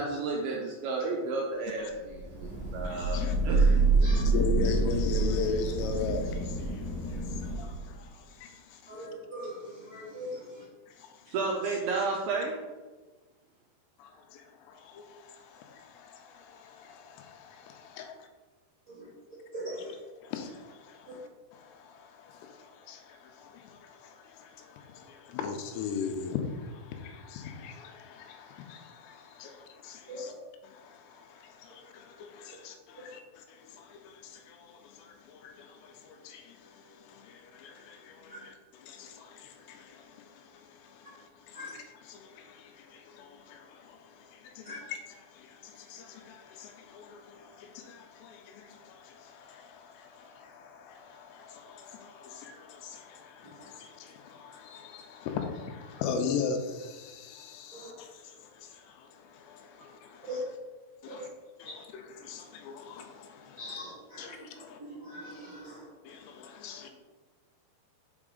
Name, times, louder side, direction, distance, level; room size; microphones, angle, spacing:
voice 1, 0.0-4.1 11.3-12.6, right 3 dB, 85° right, 2.2 m, -32 dB
Thunder / Rain, 2.2-7.9, right 3 dB, 55° left, 1.2 m, -27 dB
voice 2, 2.8-3.4 4.2-9.1 10.9-11.3 14.0-17.8 20.2-30.3 30.6-60.4 61.0-61.3 61.6-63.8 64.2-64.8 66.0-66.9, left 6 dB, 85° left, 2.8 m, -40 dB
voice 3, 8.9-10.6 19.5-19.9 21.1-21.2 30.1-30.2 38.3-38.4 41.5-41.7 44.6-44.8 57.7-57.9 60.2-60.4 61.1-61.3 63.6-64.4 64.8-65.8, equal, 50° right, 1.3 m, -41 dB
6.0 x 4.8 x 3.7 m
omnidirectional pair, 5.0 m